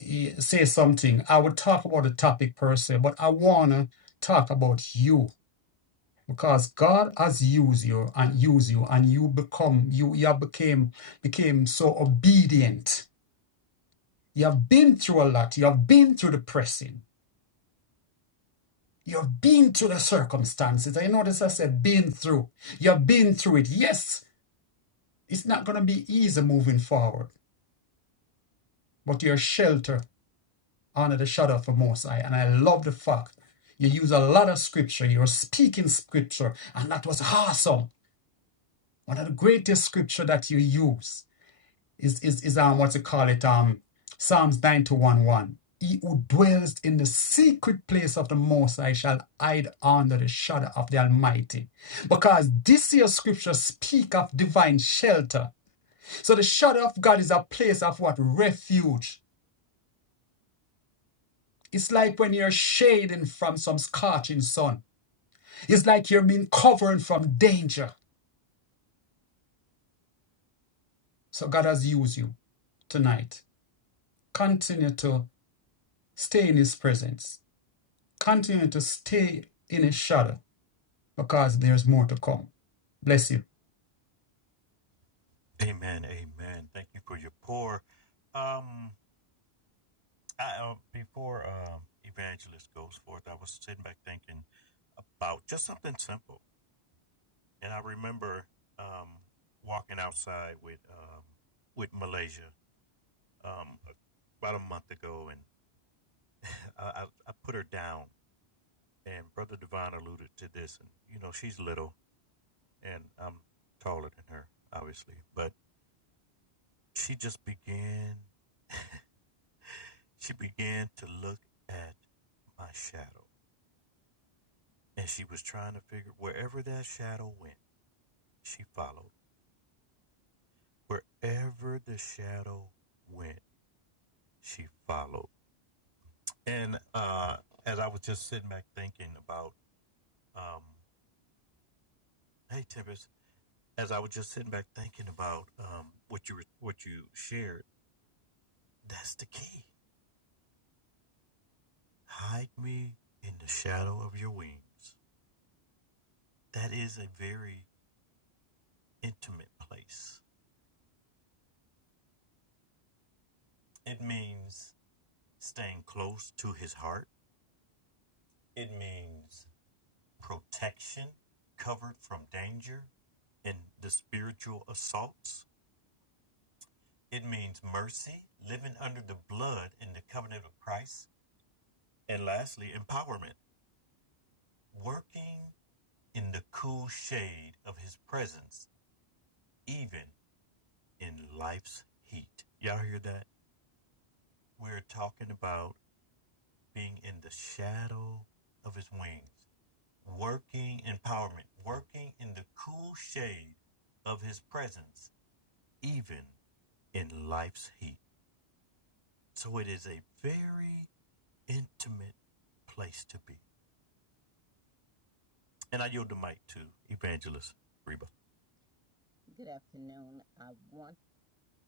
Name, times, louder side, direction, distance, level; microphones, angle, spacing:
voice 1, 0.0-3.9 4.2-5.3 6.3-13.0 14.4-17.0 19.1-24.2 25.3-27.3 29.1-30.0 31.0-33.3 33.8-37.9 39.1-41.2 42.0-43.8 44.2-45.5 45.8-55.5 56.0-59.2 61.7-64.8 65.5-67.9 71.3-72.3 72.9-73.4 74.3-75.3 76.2-77.4 78.2-79.4 79.7-80.4 81.2-82.5 83.0-83.4, left 6 dB, 40° left, 0.6 m, -23 dB
voice 2, 85.6-88.0 88.3-88.9 90.4-94.6 95.2-96.4 97.6-98.5 98.8-99.2 99.6-101.2 101.8-102.5 103.4-103.9 104.4-105.4 106.4-107.1 107.4-108.1 109.1-111.9 112.8-113.4 113.8-114.5 114.7-115.5 117.0-118.3 118.7-119.0 119.6-121.4 121.7-121.9 122.6-123.1 125.0-127.6 128.4-129.1 130.9-132.7 133.1-133.4 134.4-135.3 136.5-139.5 140.3-140.8 142.5-143.1 143.8-147.6 148.8-149.7 152.1-153.0 153.2-154.9 156.5-157.6 159.0-159.5 159.7-160.2 163.9-164.7 165.4-167.1 168.6-169.4 170.2-171.2 171.6-172.9 173.4-175.4 177.1-181.1 182.1-183.3 184.7-185.5 186.1-188.7 189.7-190.1 191.0-192.3 192.6-193.2 194.6-195.7 196.7-198.2 198.6-199.3 200.0-203.5 204.0-205.1 205.8-206.3 206.9-208.0 209.4-210.9 211.5-212.1 212.7-213.4 215.7-217.5 217.9-218.1, right 1 dB, 65° right, 5.2 m, -39 dB
voice 3, 219.3-221.0, equal, 5° right, 7.2 m, -52 dB
omnidirectional pair, 1.1 m